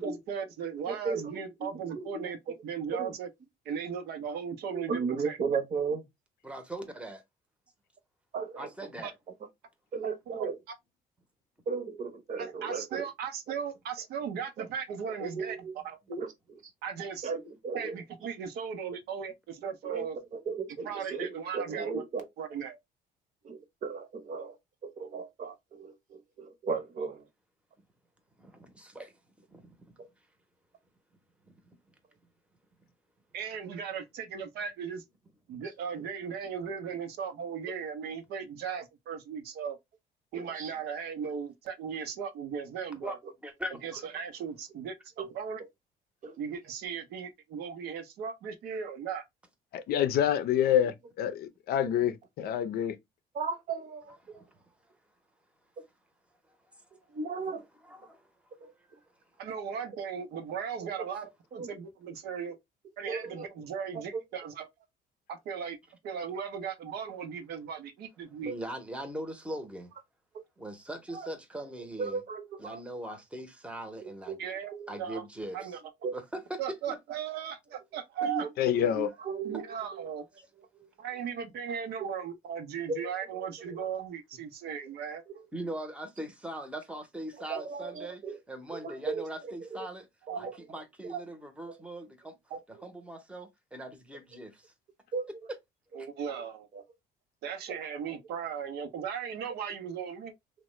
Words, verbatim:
cuts the lines against offensive coordinator Ben Johnson, and they look like a whole totally different team. But I told you that. I said that. I, I still, I still, I still got the Packers winning this game. I just can't be completely sold on it. Only the stuff uh, the product that the Lions got to work right now. Sweaty. And we got to take into the fact that this uh, Dayton Daniels is in his sophomore year. I mean, he played the Giants the first week, so he might not have had no second year slump against them, but against an actual good opponent, you get to see if he's going to be in his slump this year or not. Yeah, exactly. Yeah, I agree. I agree. I know one thing: the Browns got a lot of football material. They had the big Jerry Jenkins. I feel like I feel like whoever got the Baltimore defense about to eat this week. Y'all, y'all know the slogan. When such and such come in here, y'all know I stay silent and I yeah, I no, give gifs. I know. Hey yo. Yo. I ain't even been in the room, uh, Juju. I ain't want you to go on mute, keep saying, man. You know, I, I stay silent. That's why I stay silent Sunday and Monday. Y'all know when I stay silent, I keep my kid little reverse mug to, come, to humble myself, and I just give gifs. Yo, that shit had me crying, yo, because I didn't know why you was on me.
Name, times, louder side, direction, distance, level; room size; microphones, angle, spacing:
voice 1, 0.0-3.3 3.7-5.4 9.0-9.1 10.4-10.5 12.4-15.6 15.8-16.0 16.8-17.3 17.7-20.2 20.8-22.0 22.4-22.8 33.3-35.0 35.5-39.8 40.3-43.2 43.8-45.6 46.4-49.2 59.4-62.6 63.0-64.7 65.3-65.8 66.0-68.5 74.4-75.2 75.5-75.8 76.6-78.5 79.4-80.3 81.0-85.2 90.3-90.5 92.5-92.6 95.9-96.7 97.4-100.3, right 7 dB, 75° right, 0.6 m, -37 dB
voice 2, 0.9-1.2 1.9-2.2 2.9-3.1 4.7-6.1 8.3-8.7 9.9-10.5 11.7-13.1 14.6-14.7 15.1-15.7 16.1-16.6 17.2-18.0 19.6-20.1 20.3-22.2 23.4-24.6 24.8-27.2 40.3-40.7 45.2-45.3 46.2-46.4 53.3-54.4 55.8-55.9 57.1-57.6 58.6-58.7 61.6-61.7 63.1-63.5 64.1-64.2 68.5-68.6 71.1-71.3 72.0-73.2 74.0-74.4 74.7-75.0 76.0-76.1 78.2-79.7 79.9-80.1 80.8-80.9 82.0-82.1 82.9-83.1 83.4-83.9 85.3-85.4 87.5-88.4 88.7-89.9 90.3-90.5 91.1-91.2 95.1-95.3 96.7-96.8 97.7-97.8, right 5 dB, 50° right, 0.9 m, -36 dB
voice 3, 6.4-7.2 8.6-9.1 28.4-29.1 29.5-29.9 31.5-31.6 43.0-43.1 43.4-44.0 54.2-54.6 56.5-56.6 57.8-58.3 68.4-69.9 70.6-72.2 72.6-74.4 74.9-75.8 76.1-77.0 78.2-78.3 85.5-88.2 88.5-90.1 90.3-92.4 92.7-94.7 96.0-96.1, right 1 dB, 5° right, 0.7 m, -41 dB
voice 4, 49.7-53.0 78.6-79.1, left 10 dB, 65° left, 0.5 m, -27 dB
3.0 x 2.1 x 3.0 m
cardioid pair, 110°, 17 cm